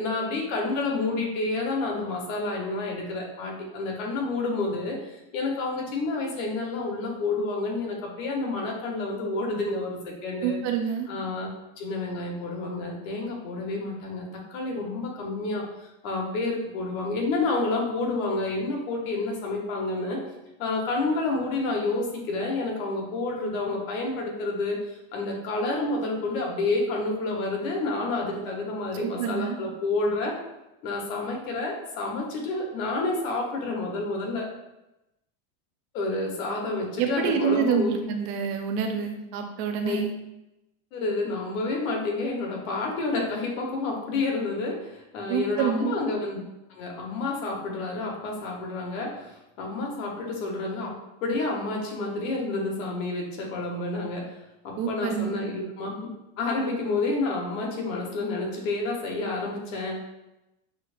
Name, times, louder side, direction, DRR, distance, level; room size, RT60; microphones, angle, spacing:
voice 1, 0.0-10.6 11.1-11.5 11.8-14.2 14.5-20.2 20.6-24.8 25.1-30.3 30.8-34.5 35.9-38.1 39.8-40.0 40.9-46.4 46.7-49.3 49.6-50.9 51.2-54.3 54.6-55.9 56.4-59.9, left 3 dB, 75° left, 0 dB, 1.1 m, -29 dB
voice 2, 10.4-11.1 29.0-29.6 37.0-40.1 45.3-46.0 54.8-55.4, right 7 dB, 40° right, 4 dB, 0.4 m, -27 dB
5.7 x 2.1 x 2.5 m, 0.93 s
supercardioid pair, 160°, 40 cm